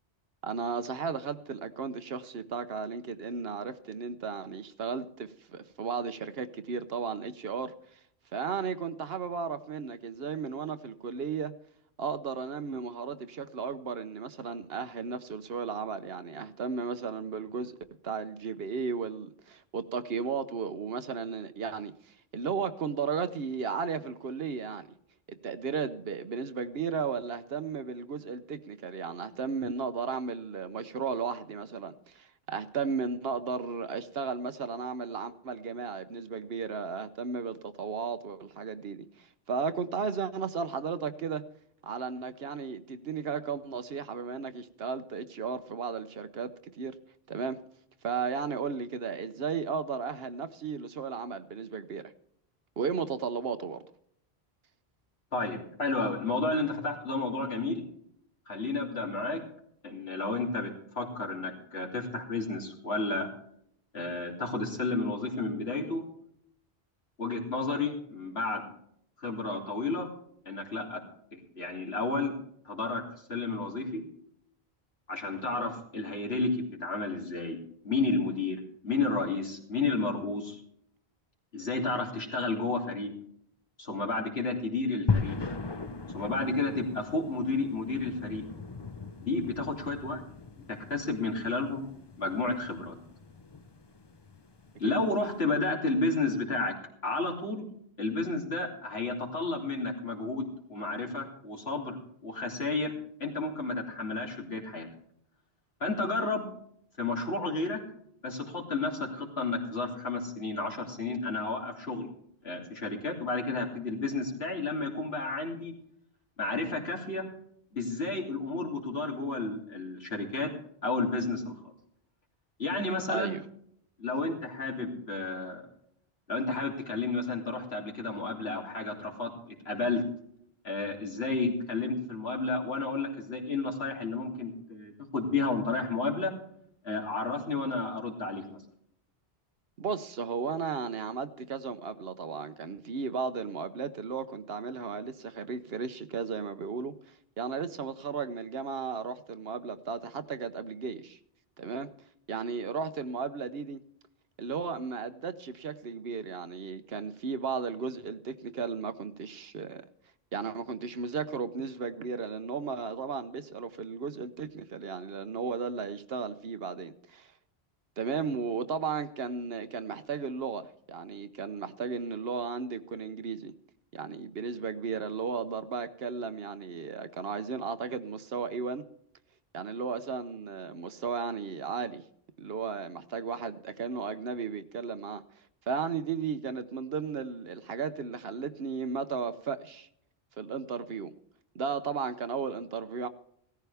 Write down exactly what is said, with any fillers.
انا صحيح دخلت الاكونت الشخصي بتاعك على لينكد ان، عرفت ان انت يعني اشتغلت في في بعض شركات كتير طبعا اتش ار. فيعني كنت حابب اعرف منك ازاي من وانا في الكلية اقدر انمي مهاراتي بشكل اكبر، ان مثلا اهل نفسي لسوق العمل. يعني اهتم مثلا بالجزء بتاع الجي بي اي وال والتقييمات و- ومثلا يعني اللي هو تكون درجاتي عالية في الكلية، يعني التقديرات ب- بنسبة كبيرة، ولا اهتم بالجزء التكنيكال؟ يعني اهتم ان اقدر اعمل مشروع لوحدي مثلا، اهتم ان اقدر اشتغل مثلا اعمل عمل جماعي بنسبة كبيرة، اهتم بالتطوعات والحاجات دي دي. فكنت عايز انا اسأل حضرتك كده على انك يعني تديني كده كام نصيحة، بما انك اشتغلت اتش ار في بعض الشركات كتير. تمام. فيعني قول لي كده ازاي اقدر اهل نفسي لسوق العمل بنسبة كبيرة، وايه متطلباته برضه. طيب، حلو قوي الموضوع اللي انت فتحته ده موضوع جميل. خليني ابدا معاك ان لو انت بتفكر انك تفتح بيزنس ولا آه، تاخد السلم الوظيفي من بدايته. وجهة نظري من بعد خبرة طويلة انك لا، يعني الاول تدرج في السلم الوظيفي عشان تعرف الهيراركي بتتعمل ازاي، مين المدير، مين الرئيس، مين المرؤوس، ازاي تعرف تشتغل جوه فريق، ثم بعد كده تدير الفريق، ثم بعد كده تبقى فوق مدير مدير الفريق. دي بتاخد شوية وقت تكتسب من خلالهم مجموعة خبرات. اكيد. لو رحت بدأت البيزنس بتاعك على طول، البيزنس ده هيتطلب منك مجهود ومعرفة وصبر وخسائر انت ممكن ما تتحملهاش في بداية حياتك. فانت جرب في مشروع غيرك، بس تحط لنفسك خطة انك في ظرف خمس سنين عشر سنين انا هوقف شغل آه، في شركات، وبعد كده هبتدي البيزنس بتاعي لما يكون بقى عندي معرفة كافية بازاي الامور بتدار جوه ال- الشركات او البيزنس الخاص. يعني مثلا ايوه. لو انت حابب آه، لو انت حابب تكلمني مثلا، انت رحت قبل كده مقابله او حاجه اترفضت اتقبلت، آه، ازاي اتكلمت في المقابله، وانا اقول لك ازاي ايه النصايح اللي ممكن ت- تاخد بيها وانت رايح مقابله. آه، عرفني وانا ارد عليك مثلا. بص، هو انا يعني عملت كذا مقابله طبعا. كان في بعض المقابلات اللي هو كنت عاملها وانا لسه خريج فريش كده زي ما بيقولوا، يعني لسه متخرج من الجامعه. رحت المقابله بتاعتي حتى كانت قبل الجيش. تمام. يعني رحت المقابله دي دي، اللي هو ما ادتش بشكل كبير. يعني كان في بعض الجزء التكنيكال ما كنتش يعني ما كنتش مذاكره بنسبة كبيرة، لان هما طبعا بيسألوا في الجزء التكنيكال، يعني لان هو ده اللي هيشتغل فيه بعدين. تمام. وطبعا كان كان محتاج اللغة، يعني كان محتاج ان اللغة عندي تكون انجليزي يعني بنسبة كبيرة، اللي هو اقدر بقى اتكلم. يعني كانوا عايزين اعتقد مستوى اي واحد، يعني اللي هو اساسا مستوى يعني عالي، اللي هو محتاج واحد كأنه اجنبي بيتكلم معاه. فيعني دي دي كانت من ضمن ال- الحاجات اللي خلتني ما توفقش في الانترفيو. ده طبعا كان اول انترفيو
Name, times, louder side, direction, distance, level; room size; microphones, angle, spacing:
voice 1, 0.4-7.7 8.3-11.5 12.0-17.8 18.0-24.9 25.3-41.4 41.8-46.9 47.3-47.6 48.0-52.0 52.8-53.8 94.8-95.0 123.1-123.4 139.8-151.2 151.6-151.9 152.3-153.8 154.4-159.8 160.3-167.3 168.0-173.5 173.9-178.8 179.5-182.0 182.4-185.2 185.7-189.9 190.4-191.1 191.5-193.1, right 5 dB, 70° right, 1.0 m, -34 dB
voice 2, 55.3-57.8 58.5-59.4 59.8-63.3 63.9-66.0 67.2-68.6 69.2-70.1 70.4-71.0 71.3-72.4 72.6-73.0 73.3-74.0 75.1-77.6 77.8-80.6 81.5-83.1 83.8-85.4 86.1-88.5 89.2-90.2 90.6-91.9 92.2-93.0 94.8-96.8 97.0-97.6 98.0-102.9 103.2-104.9 105.8-106.4 107.0-107.8 108.2-112.1 112.4-115.7 116.4-117.3 117.7-120.5 120.8-121.6 122.6-123.4 124.0-125.7 126.3-130.0 130.6-136.3 136.8-138.6, left 3 dB, 75° left, 3.2 m, -31 dB
sound 1, 85.1-95.3, left 4 dB, 30° left, 0.7 m, -38 dB
17.0 x 14.0 x 3.4 m
omnidirectional pair, 1.1 m